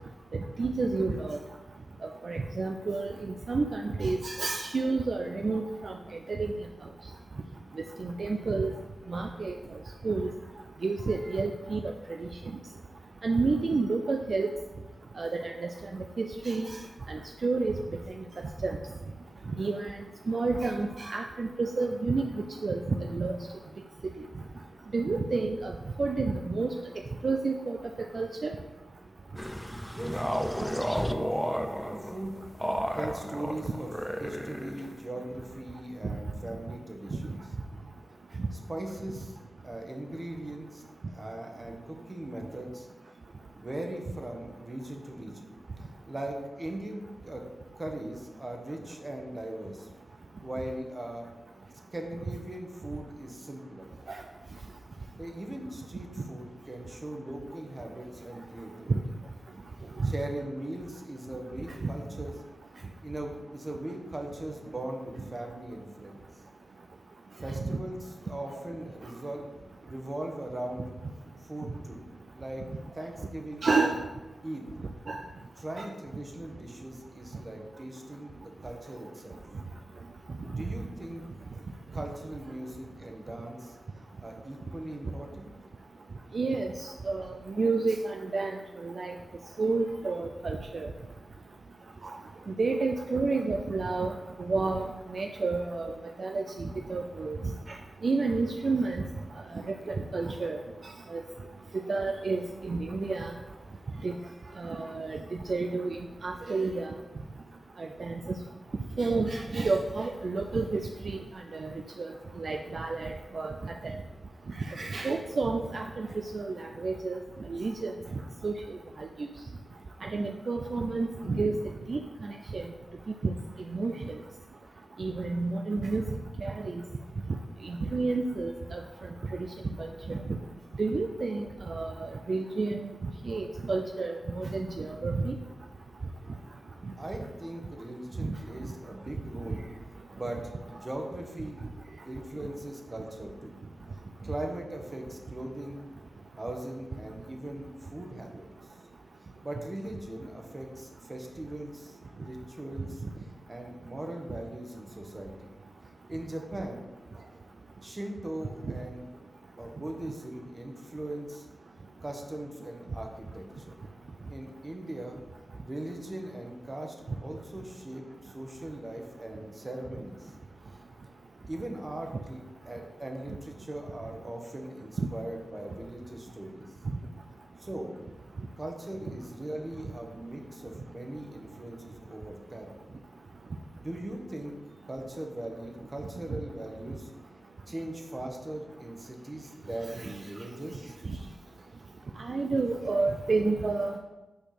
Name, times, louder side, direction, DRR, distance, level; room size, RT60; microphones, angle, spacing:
voice 1, 0.6-1.4 2.0-5.9 6.3-6.5 8.0-8.7 9.1-9.6 10.0-10.3 10.8-11.9 12.2-12.3 13.2-14.5 15.2-16.8 17.1-17.8 18.6-18.8 19.6-20.0 20.3-22.8 23.1-23.4 24.9-26.8 27.2-27.8 28.1-28.5 36.0-36.2 54.1-54.2 58.9-59.0 60.0-60.1 73.6-74.0 75.1-75.2 75.8-75.9 86.3-89.2 89.6-90.9 92.0-92.1 92.5-95.9 96.2-97.4 97.7-97.8 98.0-99.0 99.7-100.6 101.1-101.2 101.9-103.3 104.0-104.2 104.6-105.2 105.5-106.9 107.8-108.2 109.0-111.2 111.5-111.7 112.4-114.0 114.6-116.1 116.3-117.2 117.5-117.9 118.4-118.5 119.0-119.1 120.0-121.6 121.9-122.7 123.2-123.3 123.7-124.2 125.0-126.8 127.6-128.8 129.3-129.5 129.8-130.4 130.8-132.8 133.3-135.4 138.2-138.4 175.0-175.1 190.0-190.1 191.1-191.2 192.2-194.0, right 3 dB, 60° right, 4 dB, 0.4 m, -30 dB
sound 1, 29.4-35.0, equal, ahead, 0.4 m, -32 dB
voice 2, 29.9-30.4 30.7-32.4 32.9-33.9 34.2-37.5 38.5-39.4 39.6-42.9 43.5-45.5 45.8-47.5 47.8-49.9 50.4-51.3 51.9-53.9 55.2-59.0 60.0-62.3 63.0-66.4 67.4-69.5 69.8-70.9 71.4-72.0 72.3-72.7 72.9-73.9 74.4-74.7 75.6-79.4 80.5-81.2 81.9-85.5 91.4-91.5 137.0-139.6 140.1-141.7 142.0-143.6 144.2-145.9 146.4-148.7 149.2-153.0 153.5-155.3 156.1-156.9 157.8-159.1 159.6-161.5 162.0-163.8 164.3-165.2 165.6-170.3 171.5-176.7 177.6-177.9 178.6-182.7 183.7-184.5 184.9-187.1 187.7-191.0, right 1 dB, 35° right, 2 dB, 1.2 m, -40 dB
5.6 x 4.3 x 5.8 m, 1.1 s
wide cardioid pair, 80°, 0 cm